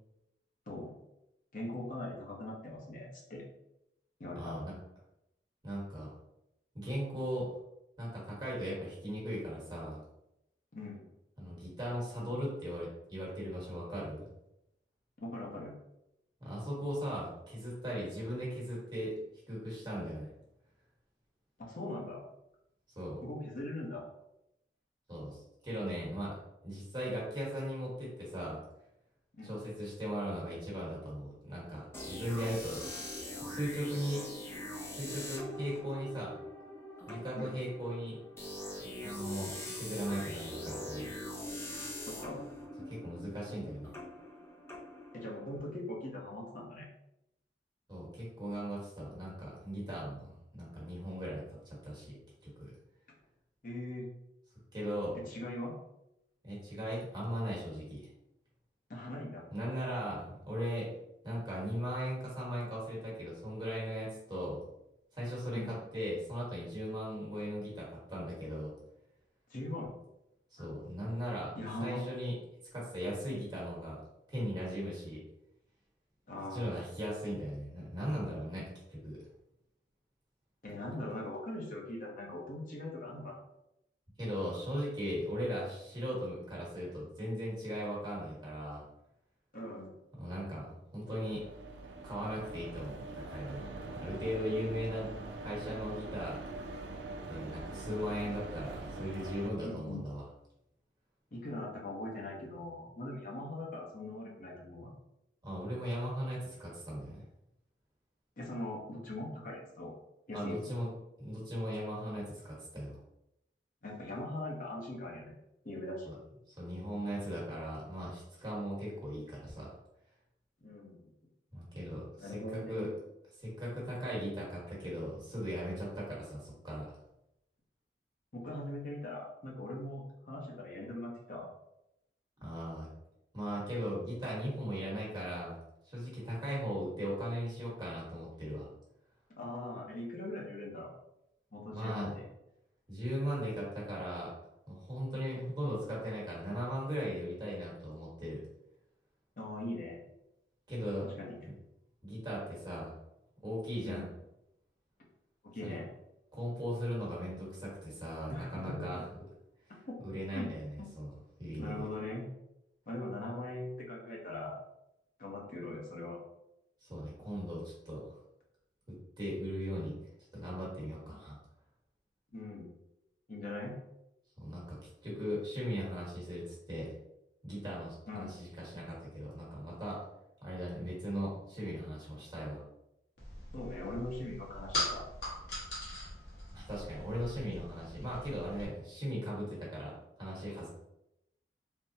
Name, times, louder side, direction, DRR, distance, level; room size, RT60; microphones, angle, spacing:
voice 1, 1.5-3.4 4.2-4.6 10.7-11.0 15.2-15.8 21.6-22.2 23.2-24.1 29.3-29.5 37.3-37.6 42.0-42.5 45.1-46.9 53.6-54.1 55.3-55.8 58.9-59.5 65.6-65.7 69.5-70.0 70.6-70.7 71.6-72.1 76.3-76.8 80.6-83.4 89.5-89.9 99.6-100.1 101.3-104.9 108.4-109.9 110.3-110.8 113.8-115.3 115.6-116.2 120.6-121.1 122.2-122.9 128.3-131.5 139.4-140.9 141.5-142.2 149.4-150.0 151.0-151.4 153.8-154.0 155.5-155.8 158.3-159.0 159.7-160.0 160.3-160.5 160.8-160.9 161.6-162.3 162.9-164.6 165.2-166.2 172.3-172.7 173.3-173.8 178.1-178.4 183.5-185.1, left 1 dB, 50° left, -2 dB, 0.7 m, -41 dB
voice 2, 4.3-4.7 5.6-6.1 6.7-7.5 8.0-10.0 11.4-14.3 16.4-19.2 19.5-20.3 22.9-23.2 25.1-26.4 26.6-28.6 29.4-32.8 33.4-34.3 34.9-36.4 37.1-38.2 39.0-41.1 42.9-43.9 47.9-52.7 54.7-55.2 56.4-58.1 59.5-60.9 61.2-64.6 65.1-68.7 70.5-72.4 72.7-74.0 74.3-75.2 76.5-79.2 84.2-88.8 90.2-91.4 92.0-93.6 93.9-95.1 95.4-96.4 97.3-100.2 105.4-107.2 110.3-110.9 111.2-113.0 116.1-116.2 116.6-119.7 121.5-122.9 123.4-126.9 132.4-132.9 133.3-135.6 135.8-138.7 141.7-142.1 142.9-144.3 144.7-148.4 150.7-151.1 151.4-151.5 152.0-152.9 153.4-154.0 155.6-155.7 156.3-159.2 160.0-161.1 161.4-161.9 166.8-168.2 168.9-169.9 170.3-171.4 174.4-174.8 175.0-176.9 177.4-180.0 180.4-182.6 186.5-190.7, equal, 25° right, -6 dB, 1.1 m, -38 dB
sound 1, 31.9-45.7, left 1 dB, 15° left, 0.4 m, -43 dB
sound 2, 91.1-99.5, right 2 dB, 90° right, 0.4 m, -43 dB
sound 3, 183.2-188.7, left 1 dB, 70° left, 0.9 m, -41 dB
3.4 x 2.0 x 2.7 m, 0.85 s
head